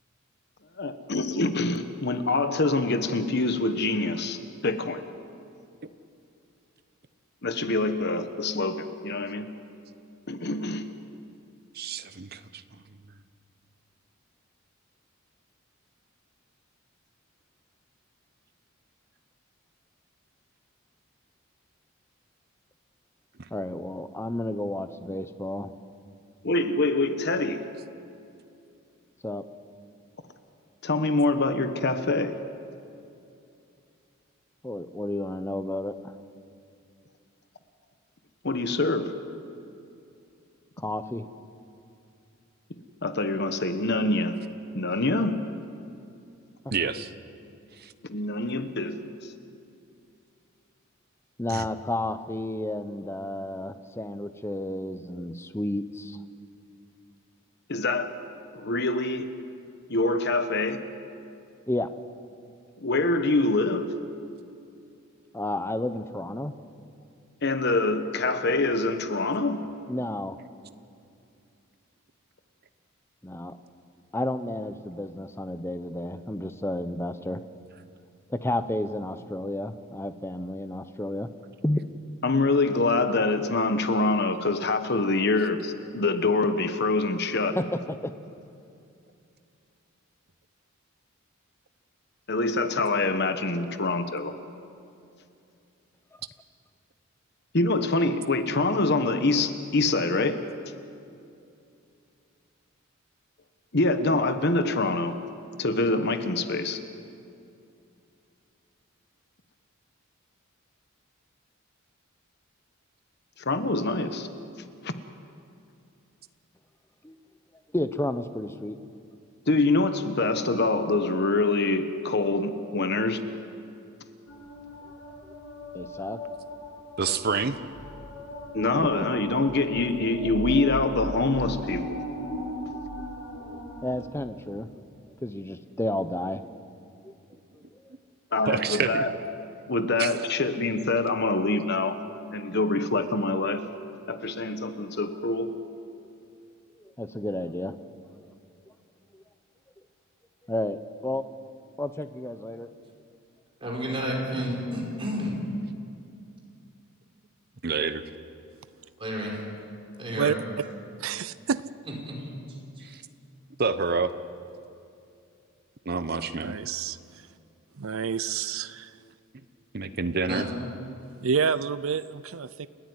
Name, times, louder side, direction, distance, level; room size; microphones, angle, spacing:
voice 1, 0.8-5.0 7.4-9.5 10.3-10.9 26.4-27.6 30.8-32.3 38.4-39.1 43.0-44.4 44.7-45.4 48.1-48.9 57.7-58.1 58.5-59.3 59.9-60.8 62.8-63.9 67.4-69.6 82.2-87.6 92.3-94.3 97.5-100.4 103.7-105.2 105.6-106.8 113.4-114.3 114.8-114.9 119.5-123.2 128.5-132.0 138.3-139.1 139.7-142.0 142.3-143.6 144.1-145.5, left 2 dB, 50° left, 1.1 m, -25 dB
voice 2, 11.7-12.6 23.4-23.5 46.7-47.1 47.8-47.9 51.5-51.7 127.0-127.6 138.5-139.0 140.0-140.1 157.6-158.0 162.8-163.0 163.6-164.1 165.9-166.5 169.7-170.5, right 4 dB, 45° right, 0.9 m, -28 dB
voice 3, 23.5-25.7 29.2-29.4 34.6-36.1 40.8-41.2 51.4-56.2 61.7-61.9 65.3-66.5 69.9-70.4 73.2-73.5 74.1-77.4 78.3-81.3 81.6-81.8 87.5-88.1 117.0-117.2 117.7-118.8 125.2-125.3 125.7-126.2 128.8-129.1 133.8-134.7 135.2-136.4 137.0-137.4 137.7-137.8 146.0-146.1 147.0-147.7 149.1-149.2 150.4-151.3 151.8-152.7, left 1 dB, 10° left, 0.8 m, -31 dB
sound 1, 124.3-134.0, left 1 dB, 85° left, 5.8 m, -38 dB
voice 4, 153.6-155.4 159.0-159.4 160.0-160.3 161.9-162.2 170.3-170.5, equal, 25° right, 5.1 m, -31 dB
voice 5, 161.0-161.6 166.4-167.0 167.8-168.9 171.2-172.7, right 6 dB, 75° right, 0.5 m, -28 dB
30.0 x 14.0 x 9.6 m
head